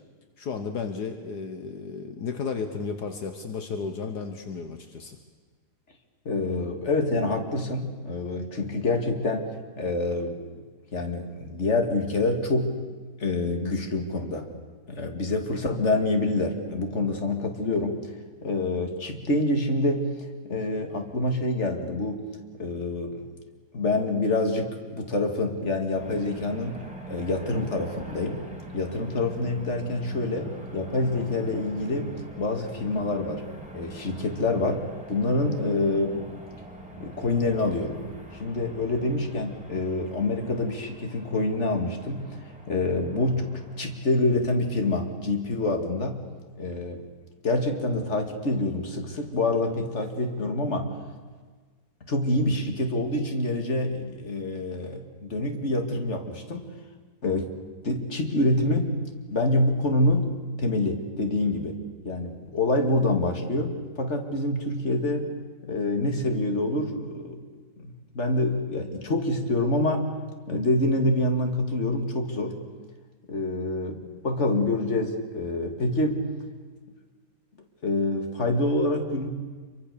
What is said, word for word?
Şu anda bence e, ne kadar yatırım yaparsa yapsın başarılı olacağını ben düşünmüyorum açıkçası. Ee, evet yani haklısın. Ee, çünkü gerçekten e, yani diğer ülkeler çok e, güçlü bu konuda. E, bize fırsat vermeyebilirler. E, bu konuda sana katılıyorum. E, çip deyince şimdi e, aklıma şey geldi. Bu e, ben birazcık bu tarafın yani yapay zekanın e, yatırım tarafındayım. Yatırım tarafındayım derken şöyle, yapay zeka ile ilgili bazı firmalar var, e, şirketler var. Bunların e, coinlerini alıyor. Şimdi öyle demişken e, Amerika'da bir şirketin coinini almıştım. E, bu çipleri üreten bir firma, G P U adında. E, gerçekten de takip ediyordum sık sık. Bu aralar pek takip etmiyorum ama çok iyi bir şirket olduğu için geleceğe e, dönük bir yatırım yapmıştım. E, çip üretimi bence bu konunun temeli dediğin gibi. Yani olay buradan başlıyor. Fakat bizim Türkiye'de e, ne seviyede olur? Ben de yani çok istiyorum ama dediğine de bir yandan katılıyorum. Çok zor. E, bakalım göreceğiz. E, peki e, faydalı olarak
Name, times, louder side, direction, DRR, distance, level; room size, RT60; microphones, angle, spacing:
voice 1, 0.4-5.2, left 5 dB, 70° left, 6 dB, 1.8 m, -33 dB
voice 2, 6.3-9.5 9.8-10.6 10.9-12.7 13.2-14.5 14.9-18.0 18.4-20.1 20.4-22.2 22.6-23.2 23.7-26.8 27.1-28.5 28.7-33.5 33.7-34.8 35.1-36.3 37.0-38.0 38.3-42.2 42.7-43.4 43.8-46.2 46.6-47.0 47.4-50.9 52.0-56.7 57.2-57.5 57.8-58.9 59.3-65.3 65.6-67.4 67.8-70.1 70.5-72.6 73.3-76.2 77.8-79.3, left 2 dB, 45° left, 4 dB, 2.5 m, -26 dB
sound 1, 25.9-44.0, right 1 dB, 5° right, 3.5 m, -44 dB
27.0 x 24.0 x 6.9 m, 1.5 s
omnidirectional pair, 1.8 m